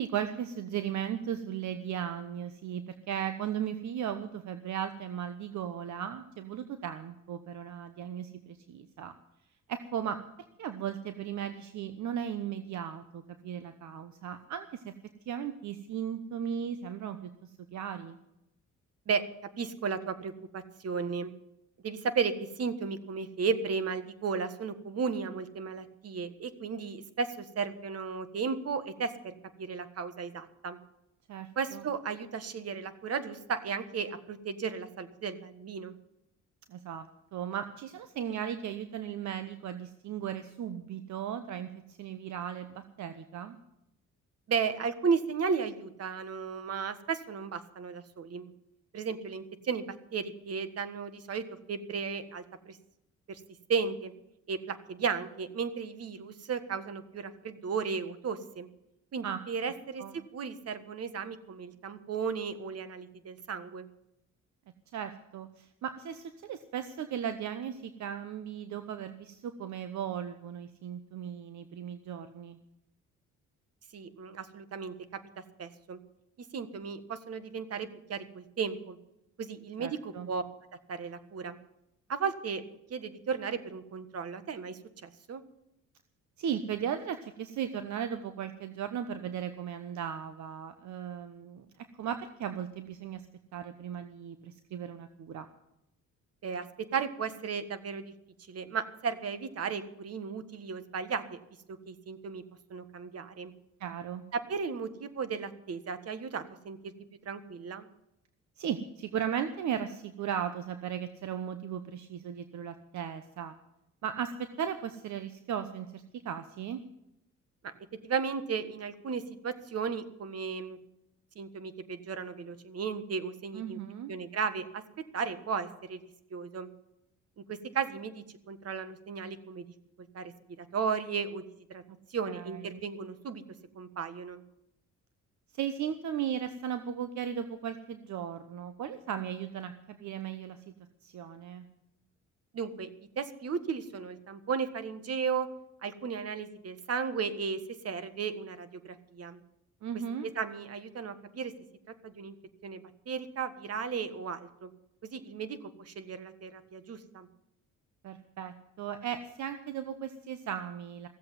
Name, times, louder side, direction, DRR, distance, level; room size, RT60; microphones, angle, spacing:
voice 1, 0.0-9.1 9.7-10.2 10.6-14.9 15.3-18.2 31.3-31.9 36.7-37.1 37.3-43.6 59.2-59.4 60.0-60.2 64.9-72.6 79.8-80.3 86.4-91.6 92.0-93.3 93.5-95.5 103.8-104.2 108.6-113.5 114.0-116.8 123.5-124.1 131.9-132.0 132.3-132.8 135.5-140.6 141.0-141.7 149.8-150.3 158.0-161.1, right 9 dB, 70° right, 9 dB, 1.0 m, -36 dB
voice 2, 19.6-21.3 21.8-30.8 31.5-35.9 44.5-48.5 48.9-52.8 53.3-53.4 53.7-54.1 54.5-58.7 59.1-63.9 73.9-75.2 75.6-76.0 76.5-79.0 79.4-80.4 80.9-81.6 82.1-82.6 82.9-85.4 96.4-96.7 96.9-98.1 98.5-101.4 101.7-102.4 102.7-103.5 104.3-106.9 107.2-107.9 117.6-117.7 118.0-120.8 121.3-123.8 124.1-124.8 125.1-126.7 127.5-129.6 130.1-130.3 130.6-131.4 131.7-131.8 132.1-133.4 133.7-134.4 142.5-142.9 143.2-145.5 145.8-149.4 150.2-151.5 152.0-152.3 152.6-154.7 155.0-157.3, right 5 dB, 55° right, 11 dB, 1.6 m, -35 dB
16.0 x 7.9 x 9.2 m, 0.83 s
cardioid pair, 90°, 30 cm